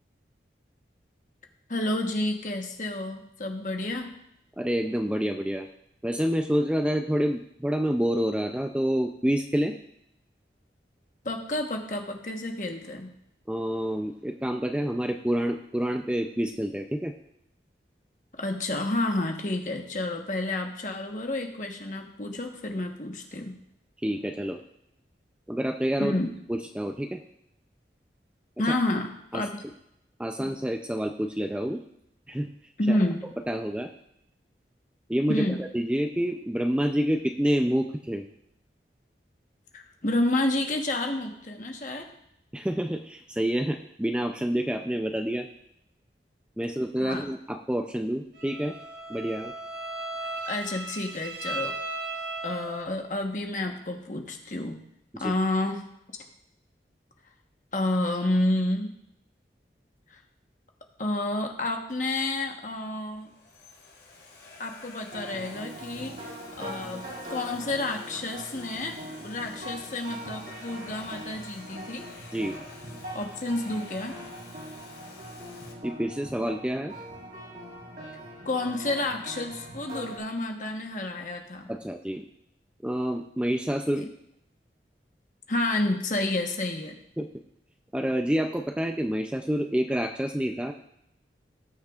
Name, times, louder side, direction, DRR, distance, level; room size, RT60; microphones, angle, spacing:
voice 1, 1.7-4.1 11.2-13.1 18.4-23.5 26.0-26.3 28.6-29.6 30.4-30.5 32.8-33.2 35.3-35.6 39.7-42.1 47.0-47.2 50.5-51.7 52.4-54.8 55.2-55.8 57.7-58.9 61.0-63.3 64.6-66.3 66.6-67.0 67.3-72.1 73.1-74.2 78.4-81.7 83.9-84.1 85.5-87.0, left 2 dB, 45° left, 3 dB, 1.1 m, -30 dB
voice 2, 4.6-5.7 6.0-9.8 13.5-17.1 24.0-24.6 25.5-26.2 26.5-27.2 29.3-29.4 30.2-31.8 32.3-32.5 32.9-33.0 33.5-33.9 35.1-38.2 42.5-45.5 46.6-48.7 49.1-49.5 55.1-55.3 72.3-72.6 75.8-76.9 81.7-82.2 82.8-84.1 87.2-87.3 87.9-90.7, equal, 5° right, 5 dB, 0.4 m, -28 dB
Bowed string instrument, 48.4-53.0, right 2 dB, 70° right, 0.9 m, -36 dB
Domestic sounds home sounds, 61.9-62.3 63.0-75.7, left 3 dB, 65° left, 2.5 m, -50 dB
sound 1, 65.1-80.2, right 1 dB, 50° right, 4.1 m, -42 dB
18.5 x 6.5 x 2.4 m, 0.79 s
head